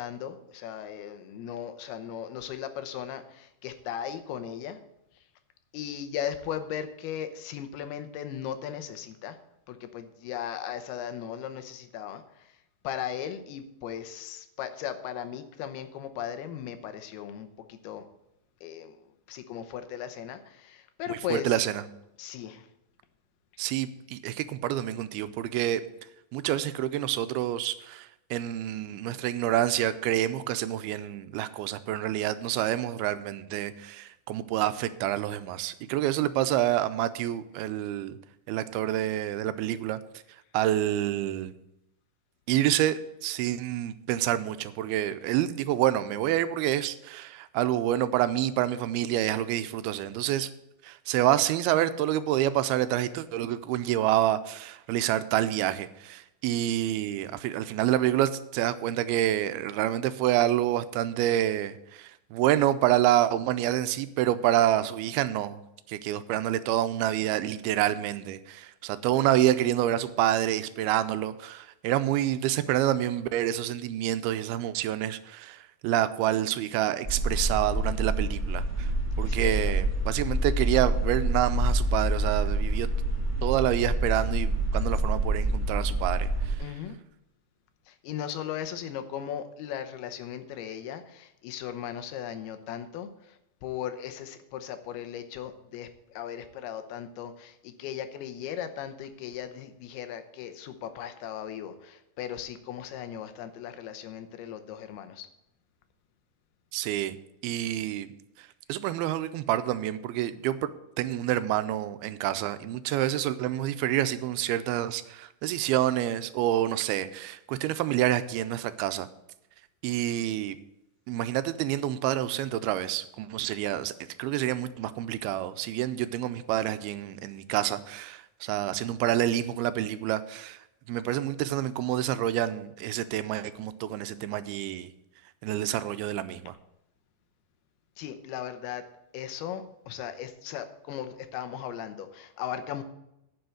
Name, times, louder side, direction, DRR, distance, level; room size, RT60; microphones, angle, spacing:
voice 1, 0.0-4.8 5.7-9.4 9.7-12.5 12.8-18.1 18.6-19.0 19.3-21.7 22.2-22.7 79.2-79.8 86.6-87.0 87.9-105.3 138.0-138.8 139.1-142.8, left 9 dB, 90° left, 9 dB, 2.9 m, -37 dB
voice 2, 21.1-21.8 23.6-25.8 26.3-38.2 38.5-40.0 40.5-41.5 42.5-50.5 50.8-65.6 65.9-78.9 79.2-82.9 83.4-86.6 106.7-107.2 107.4-108.1 108.4-110.7 111.0-119.1 119.8-120.6 121.1-123.9 124.2-130.6 130.9-134.9 135.4-136.5, right 13 dB, 90° right, 13 dB, 2.5 m, -28 dB
sound 1, 77.0-86.6, right 1 dB, 5° left, 3.1 m, -27 dB
10.5 x 5.6 x 7.8 m, 0.86 s
omnidirectional pair, 4.4 m